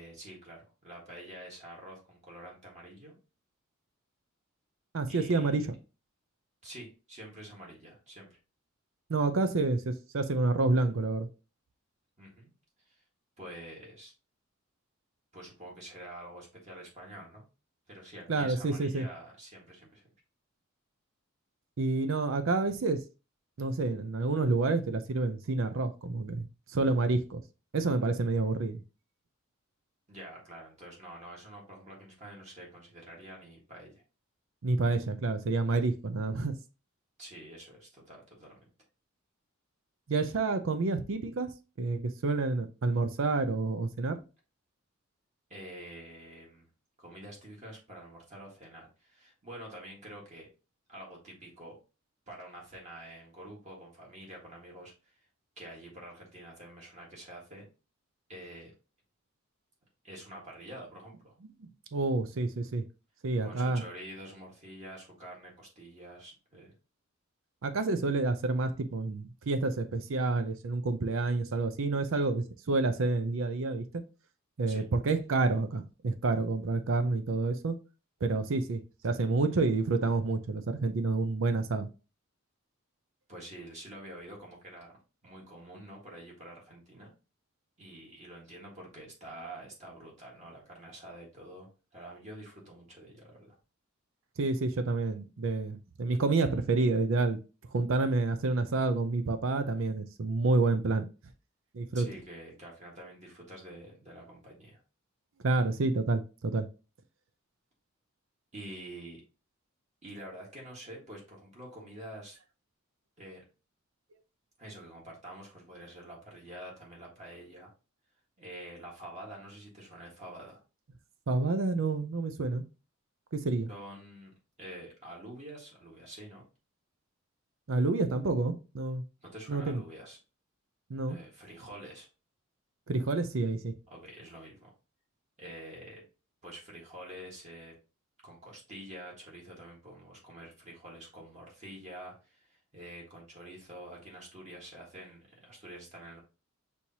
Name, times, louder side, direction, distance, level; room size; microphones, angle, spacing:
voice 1, 0.0-3.2 5.1-5.6 6.6-8.4 12.2-12.5 12.8-13.0 13.4-14.1 15.3-17.4 17.9-20.0 30.1-34.0 37.2-38.7 45.5-46.7 47.0-50.5 50.9-51.8 52.3-55.3 55.6-57.7 58.3-58.7 60.0-61.3 63.4-66.7 74.7-74.9 83.3-87.1 87.8-93.5 101.9-104.8 108.5-109.2 110.0-112.4 113.2-113.4 114.6-117.7 118.4-120.6 123.7-126.4 129.2-130.2 131.1-132.1 133.9-134.7 135.4-136.0 136.4-137.7 138.2-146.2, right 1 dB, 35° right, 1.6 m, -47 dB
voice 2, 4.9-5.6 9.1-11.3 18.3-19.0 21.8-23.0 23.6-26.5 26.7-27.4 27.7-28.8 34.6-36.5 40.1-41.5 41.8-44.2 61.9-62.8 63.2-63.8 67.6-73.8 74.6-77.7 78.2-81.9 94.4-97.4 97.7-101.0 101.7-102.1 105.4-106.7 121.3-122.6 123.3-123.7 127.7-129.0 129.5-129.8 130.9-131.2 132.9-133.7, right 3 dB, 70° right, 0.5 m, -29 dB
6.3 x 2.8 x 2.8 m
head